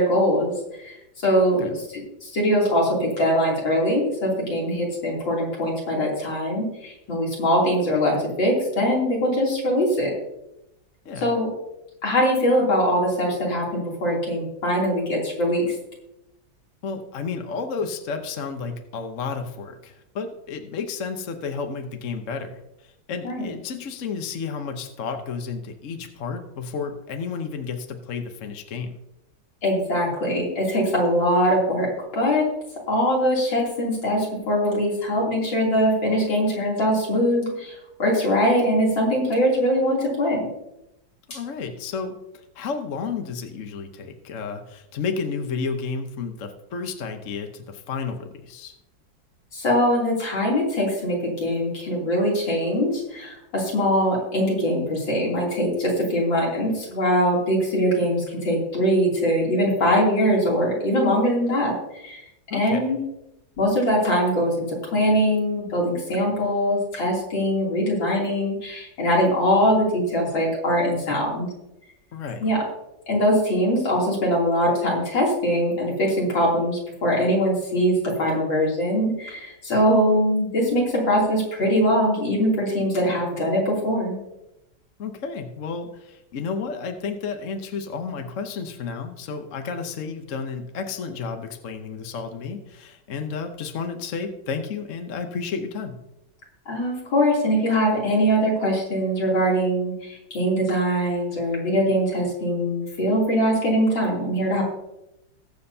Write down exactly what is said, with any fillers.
goals. So Okay. st- studios also pick deadlines early, so if the game hits the important points by that time, and only small things are left to fix, then they will just release it. Yeah. So, how do you feel about all the steps that happen before a game finally gets released? Well, I mean, all those steps sound like a lot of work, but it makes sense that they help make the game better. And Right. it's interesting to see how much thought goes into each part before anyone even gets to play the finished game. Exactly. It takes a lot of work, but all those checks and steps before release help make sure the finished game turns out smooth, works right, and is something players really want to play. All right, so how long does it usually take uh, to make a new video game from the first idea to the final release? So the time it takes to make a game can really change. A small indie game per se might take just a few months, while big studio games can take three to even five years or even longer than that. Okay. And most of that time goes into planning, building samples, testing, redesigning, and adding all the details like art and sound. Right. Yeah. And those teams also spend a lot of time testing and fixing problems before anyone sees the final version. So this makes the process pretty long, even for teams that have done it before. Okay. Well, you know what? I think that answers all my questions for now. So I gotta say, you've done an excellent job explaining this all to me. And uh, just wanted to say thank you, and I appreciate your time. Of course, and if you have any other questions regarding game designs or video game testing, feel free to ask at any time. I'm here to help.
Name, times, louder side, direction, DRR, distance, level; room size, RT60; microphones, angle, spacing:
voice 1, 0.0-1.7 2.2-10.1 11.2-11.5 12.0-15.7 23.2-23.4 29.6-32.5 32.9-40.5 41.3-41.4 49.5-62.2 62.5-63.0 63.6-71.5 72.4-72.6 73.1-84.2 96.7-104.6, equal, 80° left, -4 dB, 3.9 m, -22 dB
voice 2, 1.5-1.8 11.0-11.2 16.8-28.9 41.3-42.2 42.5-48.7 62.5-62.9 72.1-72.5 85.0-96.0, left 5 dB, 50° left, 5 dB, 1.2 m, -32 dB
20.5 x 7.4 x 2.8 m, 0.88 s
omnidirectional pair, 2.1 m